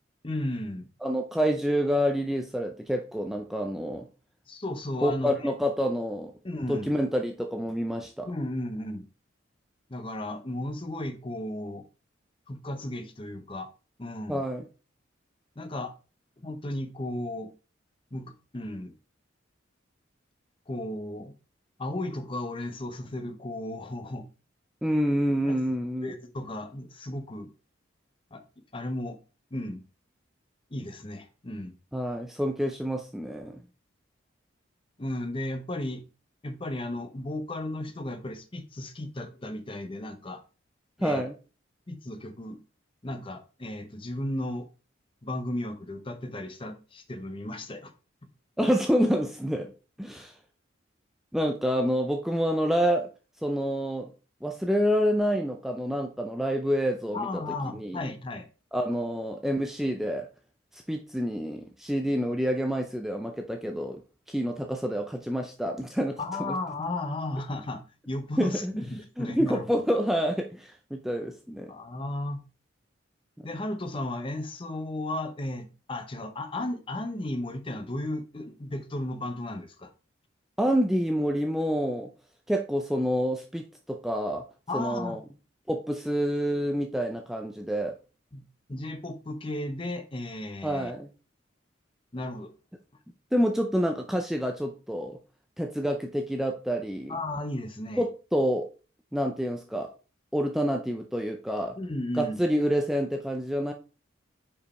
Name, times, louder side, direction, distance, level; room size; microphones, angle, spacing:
voice 1, 0.2-0.9 4.5-5.5 6.4-6.9 8.2-9.0 9.9-11.8 12.5-13.7 14.0-14.5 15.6-15.9 16.4-17.5 18.1-18.9 20.7-21.3 21.8-24.3 25.5-25.6 26.0-27.5 28.3-28.4 28.7-29.2 29.5-29.8 30.7-31.7 35.0-36.0 36.4-40.4 41.0-41.2 41.9-42.6 43.0-44.7 45.2-47.9 57.1-58.5 66.2-69.7 71.7-72.4 73.4-79.9 84.7-85.2 88.3-90.9 92.1-92.5 97.1-98.0 101.8-102.4, left 1 dB, 25° left, 0.7 m, -34 dB
voice 2, 1.0-4.1 5.0-6.3 6.7-8.3 14.3-14.7 24.8-26.1 31.9-33.6 41.0-41.4 48.6-49.7 50.0-50.3 51.3-53.1 53.4-54.1 54.4-57.3 57.7-58.1 58.7-60.3 60.7-64.0 64.3-66.2 66.5-66.6 68.4-68.7 69.2-71.7 80.6-82.1 82.5-84.4 84.7-85.2 85.7-88.0 90.6-91.1 93.3-95.2 95.6-97.2 98.0-98.7 99.1-99.9 100.3-101.8 102.2-103.7, equal, ahead, 0.4 m, -28 dB
5.3 x 4.9 x 4.1 m
head